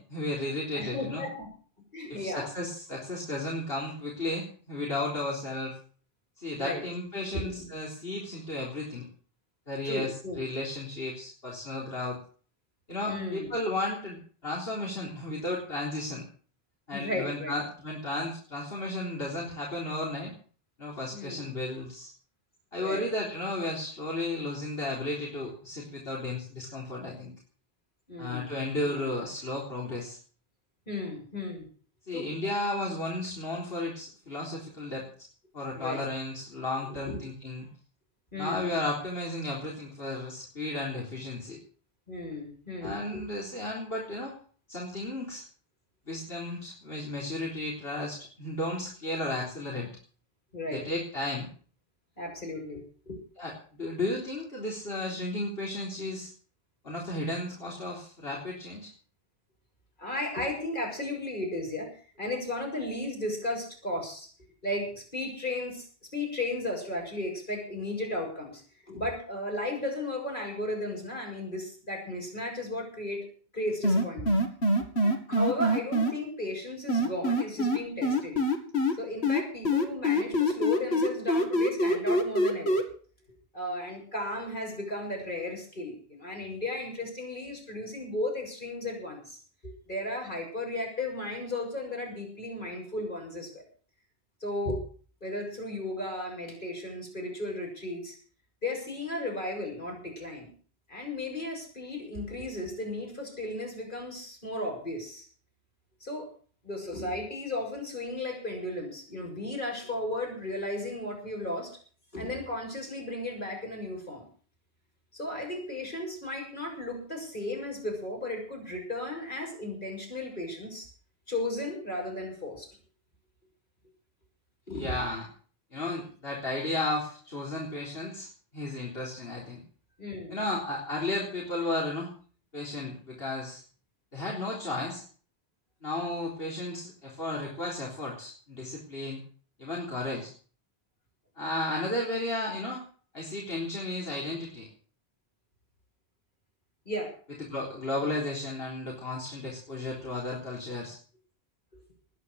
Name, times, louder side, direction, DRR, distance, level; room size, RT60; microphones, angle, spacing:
voice 1, 0.0-1.2 2.1-5.8 6.4-9.1 9.7-12.2 12.9-16.2 16.9-20.3 20.8-22.1 22.7-27.3 28.2-30.2 32.0-35.3 35.5-37.7 38.4-41.6 42.8-44.3 44.7-45.4 46.1-49.9 50.7-51.5 53.4-56.3 56.8-58.9 124.7-125.3 125.7-129.6 130.3-132.1 132.5-133.6 134.1-135.0 135.8-139.2 139.6-140.3 141.4-142.8 143.1-144.7 147.5-151.0, left 2 dB, 70° left, -3 dB, 4.2 m, -34 dB
voice 2, 0.7-1.5 1.9-2.5 6.6-6.8 7.3-7.7 9.8-10.4 13.1-13.5 16.9-17.5 21.1-21.5 22.8-23.1 28.1-28.6 28.8-29.1 30.9-31.7 32.1-32.3 35.7-36.0 37.1-37.2 38.3-38.7 42.1-43.2 50.5-50.9 52.2-53.2 60.0-64.3 64.6-65.9 66.1-68.6 68.9-73.3 73.5-74.4 75.0-78.4 79.0-82.8 83.5-93.6 94.4-94.8 95.2-98.2 98.6-100.5 100.9-105.3 106.0-106.3 106.6-111.7 112.1-114.2 115.1-120.9 121.3-122.7 124.7-125.0 130.0-130.4 146.9-147.1, left 1 dB, 50° left, 0 dB, 7.1 m, -35 dB
sound 1, 73.8-76.1 76.9-78.9 79.2-82.8, left 1 dB, 90° left, 2.7 m, -24 dB
19.5 x 10.5 x 6.4 m, 0.43 s
omnidirectional pair, 1.1 m